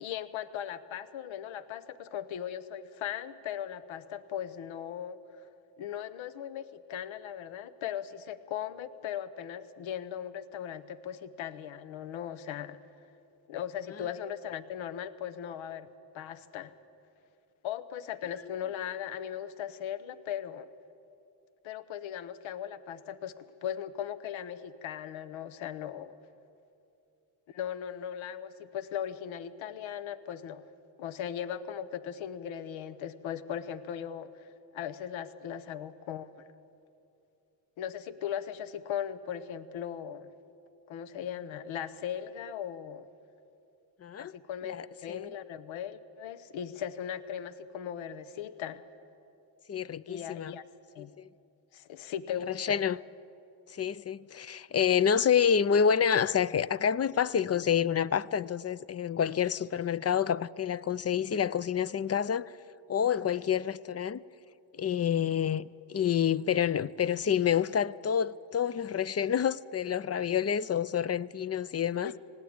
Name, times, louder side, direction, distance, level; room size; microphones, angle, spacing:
voice 1, 0.0-5.5 5.8-12.8 13.5-15.9 16.1-16.7 17.6-20.7 21.6-26.2 27.5-30.6 31.0-36.3 37.8-40.3 40.9-43.1 44.2-48.8 50.1-50.6 50.9-51.1 51.7-52.8 72.0-72.2, left 9 dB, 80° left, 0.9 m, -38 dB
voice 2, 44.0-44.3 44.6-45.3 49.7-50.6 51.0-51.3 52.3-53.0 53.7-62.5 62.9-64.2 64.7-72.1, left 8 dB, 35° left, 0.5 m, -28 dB
19.5 x 16.5 x 8.7 m
supercardioid pair, 65°, 47 cm